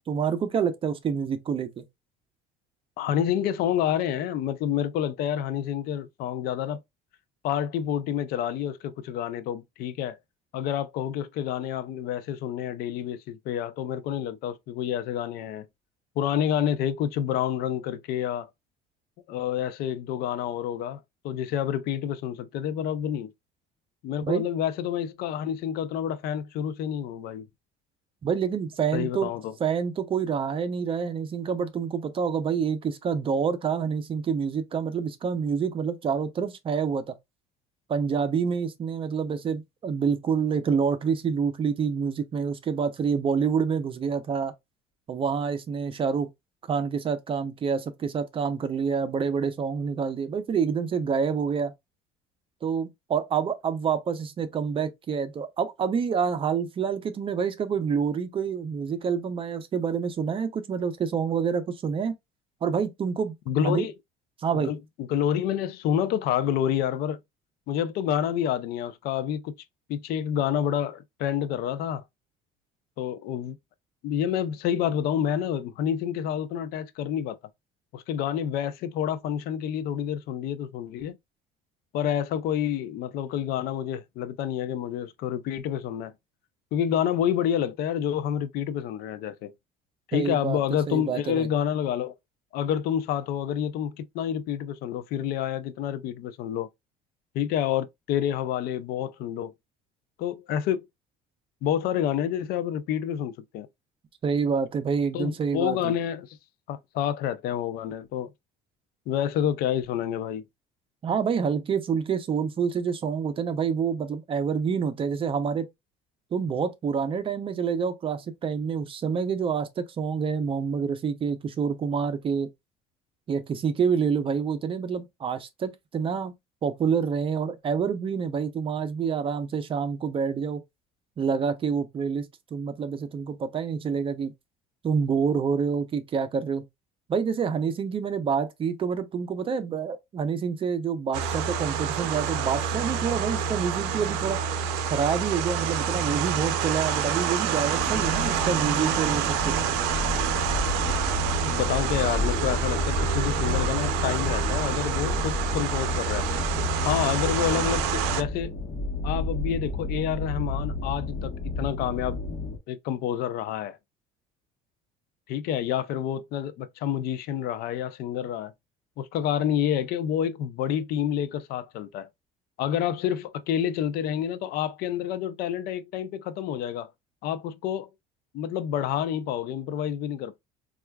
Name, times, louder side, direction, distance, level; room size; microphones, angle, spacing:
voice 1, 0.1-1.8 24.2-24.4 28.2-29.3 29.6-37.1 37.9-44.5 45.1-46.3 46.7-51.7 52.6-62.1 62.6-63.9 64.4-64.7 90.1-90.6 90.9-91.5 104.2-105.9 111.0-115.7 116.3-122.5 123.3-126.3 126.6-130.6 131.2-134.3 134.8-136.6 137.1-144.4 144.9-149.5, right 6 dB, 30° right, 0.6 m, -27 dB
voice 2, 3.0-6.8 7.4-10.2 10.5-15.7 16.2-18.5 19.3-23.3 24.0-27.4 28.9-29.5 63.5-63.9 64.5-67.2 67.7-69.5 69.9-72.0 73.0-73.6 74.0-77.4 77.9-81.2 81.9-86.1 86.7-89.5 90.1-92.1 92.5-96.7 97.3-99.5 100.2-100.9 101.6-103.7 105.1-106.4 106.7-108.3 109.1-110.4 151.4-156.3 156.7-158.5 159.0-161.3 161.6-162.2 162.7-163.8 165.3-168.5 169.0-172.1 172.6-176.9 177.2-177.9 178.3-180.4, left 10 dB, 65° left, 0.4 m, -28 dB
sound 1, 141.1-158.2, right 7 dB, 85° right, 0.5 m, -28 dB
sound 2, 147.8-162.6, left 2 dB, 40° left, 1.0 m, -31 dB
4.4 x 2.4 x 2.2 m
cardioid pair, 120°, 17 cm